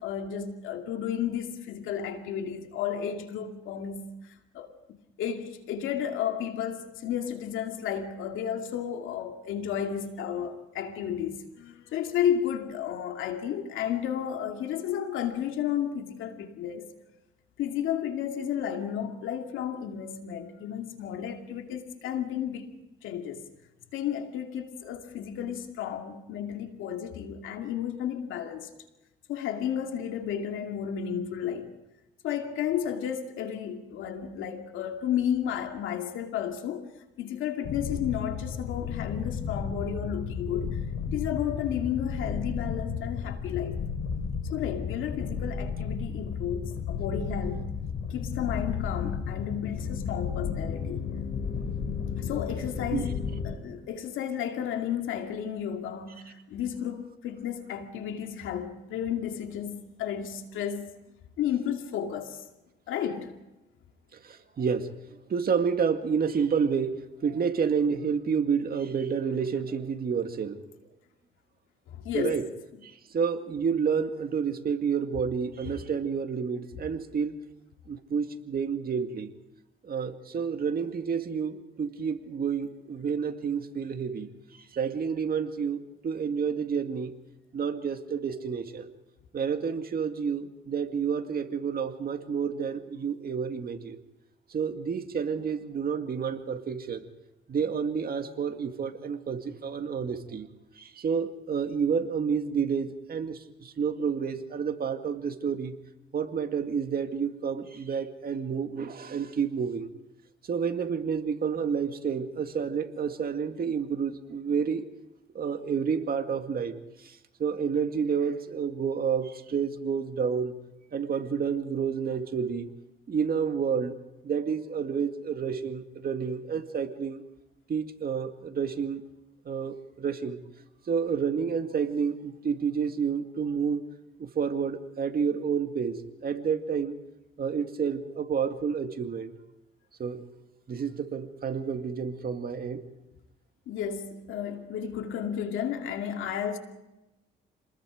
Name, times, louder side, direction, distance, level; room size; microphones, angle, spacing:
voice 1, 0.0-4.7 5.2-16.9 17.6-22.7 23.0-23.5 23.9-28.7 29.3-31.7 32.2-36.8 37.2-40.8 41.1-43.8 44.5-47.7 48.1-51.0 52.2-53.1 53.4-61.0 61.4-62.4 62.9-63.3 71.9-72.4 75.7-75.8 143.7-146.6, left 9 dB, 90° left, 2.5 m, -32 dB
sound 1, 37.6-53.5, left 6 dB, 70° left, 3.4 m, -33 dB
voice 2, 64.1-70.6 72.1-72.5 72.8-77.4 77.9-79.3 79.8-87.1 87.5-88.9 89.3-94.0 94.5-97.1 97.5-100.5 100.8-105.8 106.1-109.9 110.4-114.9 115.3-120.5 120.9-122.7 123.1-124.0 124.2-127.2 127.7-129.0 129.5-130.4 130.9-133.9 134.2-137.0 137.4-139.3 140.0-140.2 140.7-142.8, right 6 dB, 50° right, 2.1 m, -30 dB
27.0 x 20.5 x 5.1 m
cardioid pair, 90°, 20 cm